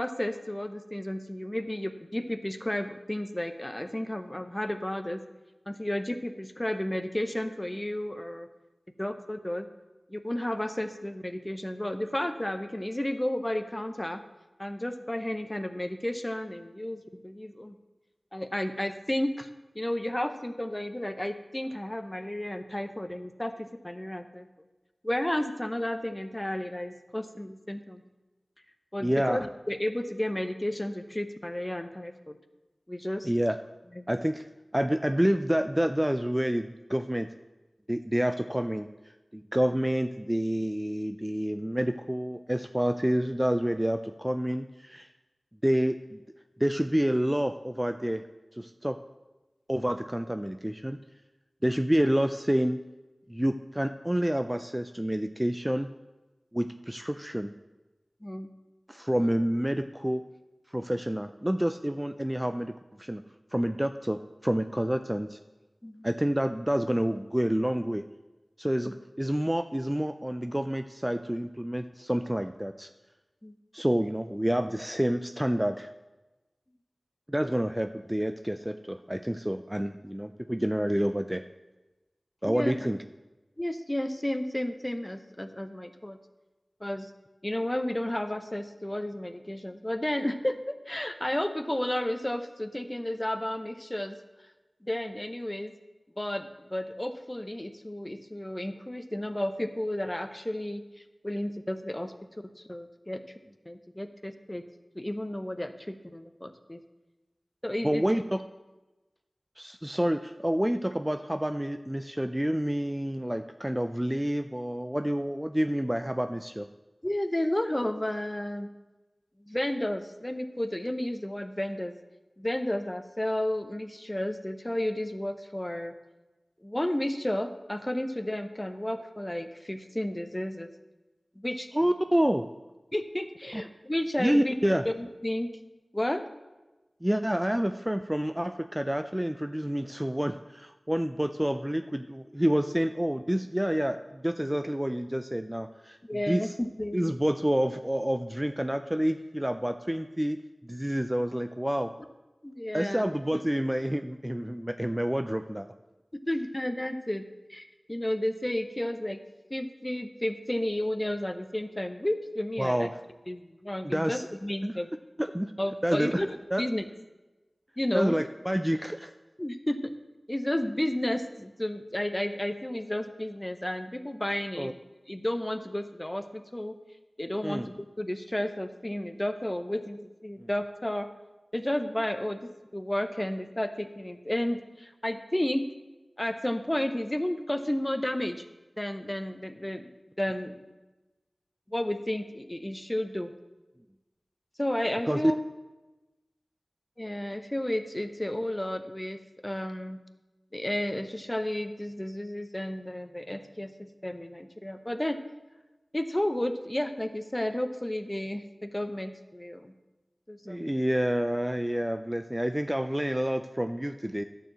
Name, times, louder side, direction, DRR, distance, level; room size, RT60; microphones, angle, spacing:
voice 1, 0.0-5.2 5.7-8.5 9.0-9.6 10.1-14.2 14.6-17.8 18.3-19.5 19.7-24.5 25.0-28.0 28.9-29.4 29.7-32.4 32.9-33.3 34.0-34.1 58.2-58.5 65.8-66.1 68.8-68.9 73.4-73.5 82.4-82.7 83.6-86.2 86.8-87.1 87.4-94.2 94.8-95.7 96.2-100.8 101.2-102.1 102.7-103.2 103.7-104.6 104.9-106.8 107.6-108.0 117.0-118.7 119.5-122.0 122.4-125.9 126.6-130.7 131.4-131.7 132.9-134.6 134.9-135.5 135.9-136.2 146.0-147.1 152.4-153.0 153.3-153.4 156.3-157.2 157.5-159.2 159.5-162.9 163.3-164.9 165.6-166.9 167.8-168.2 169.4-169.9 170.3-174.7 175.1-176.7 177.2-181.1 181.5-182.4 182.7-185.6 186.2-188.5 188.8-189.9 190.2-190.7 191.7-193.3 194.6-195.4 197.0-200.0 200.5-205.2 205.9-209.7 210.3-210.7, left 1 dB, 20° left, 8 dB, 0.7 m, -32 dB
voice 2, 29.0-29.4 33.2-33.6 34.1-34.5 34.7-37.3 37.9-38.9 39.3-45.1 45.6-46.2 46.6-48.2 48.6-49.0 49.7-51.0 51.6-52.8 53.3-55.9 56.5-57.5 58.9-60.2 60.7-63.2 63.5-65.4 66.0-68.0 68.6-72.9 73.7-75.9 77.3-81.4 82.4-83.0 107.8-108.4 109.6-116.7 131.7-132.4 133.5-133.6 134.2-134.8 137.0-146.0 146.3-146.5 146.9-150.4 150.6-151.9 152.7-155.7 162.6-163.0 163.8-164.3 164.6-164.7 165.2-165.5 165.8-166.2 166.5-166.6 167.9-169.1 174.6-174.7 177.4-177.7 180.4-180.5 195.1-195.2 210.5-214.2, equal, 10° right, 8 dB, 0.3 m, -28 dB
12.0 x 4.6 x 7.4 m, 1.1 s
wide cardioid pair, 60°, 0 cm